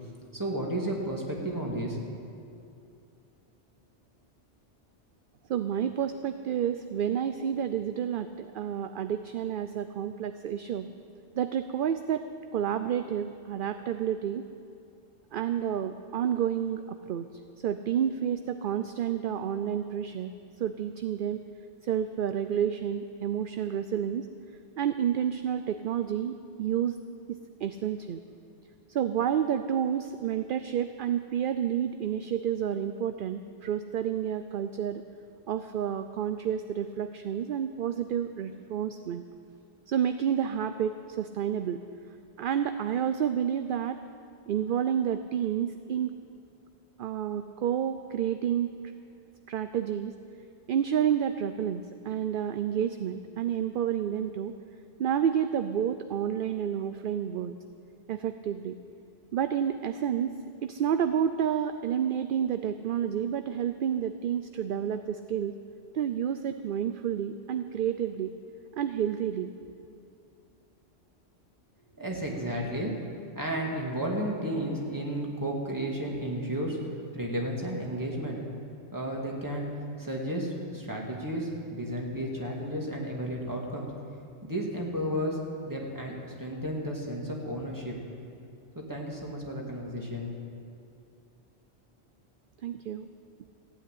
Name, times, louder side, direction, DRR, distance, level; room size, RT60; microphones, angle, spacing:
voice 1, 0.3-2.0 72.0-72.9 73.3-76.8 77.1-78.4 78.9-79.7 80.0-83.9 84.4-85.4 85.6-87.9 88.7-90.3, right 1 dB, 15° right, -1 dB, 2.3 m, -33 dB
voice 2, 5.5-10.9 11.3-12.2 12.5-14.5 15.3-17.3 17.6-20.3 20.6-21.4 21.8-24.3 24.8-27.0 27.3-28.2 28.9-35.0 35.5-39.2 39.9-41.8 42.4-44.0 44.5-46.1 47.0-48.7 49.5-50.1 50.7-54.5 55.0-57.6 58.1-58.7 59.3-60.4 60.6-65.5 65.9-68.3 68.7-69.5 92.6-93.1, right 9 dB, 60° right, 10 dB, 0.6 m, -30 dB
15.5 x 8.7 x 9.3 m, 2.6 s
omnidirectional pair, 1.2 m